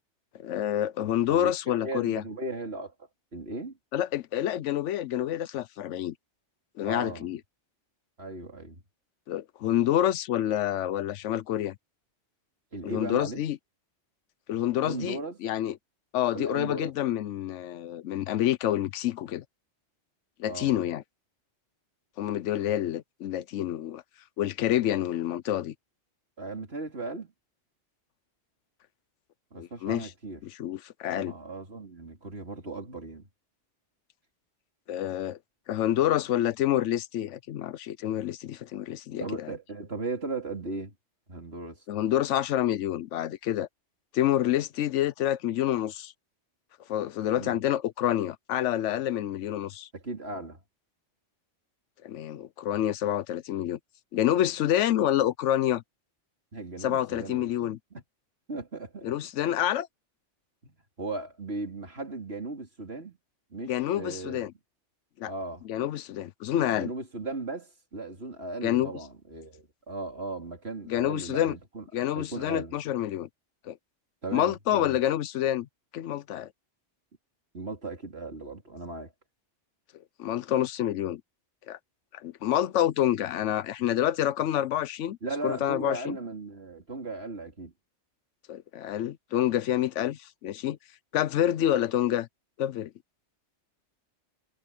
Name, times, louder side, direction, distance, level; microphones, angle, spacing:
voice 1, 0.3-2.2 3.9-6.1 6.8-7.4 9.3-11.8 12.8-13.6 14.5-15.7 16.1-19.4 20.4-21.0 22.2-24.0 24.4-25.7 29.6-30.1 30.4-31.3 34.9-35.4 35.7-39.6 41.9-43.7 44.1-46.1 46.9-49.9 52.0-53.8 54.1-55.8 56.8-57.8 59.0-59.9 63.7-64.5 65.2-65.3 65.6-66.9 68.6-68.9 70.9-71.6 71.9-73.3 73.7-73.8 74.3-75.7 75.9-76.5 80.2-81.2 81.7-81.8 82.1-85.2 85.4-86.2 88.5-90.8 91.1-92.3 92.6-92.9, left 12 dB, 85° left, 1.0 m, -28 dB
voice 2, 1.3-3.8 6.8-7.3 8.2-8.8 12.7-13.4 14.8-15.4 16.3-16.9 20.5-20.8 26.4-27.3 29.5-30.4 31.1-33.3 39.2-40.9 41.3-41.9 47.3-47.6 49.9-50.6 56.5-57.5 57.9-58.0 58.5-59.1 60.6-63.2 63.5-64.5 65.3-65.6 66.7-71.9 72.1-72.8 74.2-75.0 77.5-79.1 85.2-87.7, right 2 dB, 60° right, 4.1 m, -37 dB
omnidirectional pair, 1.2 m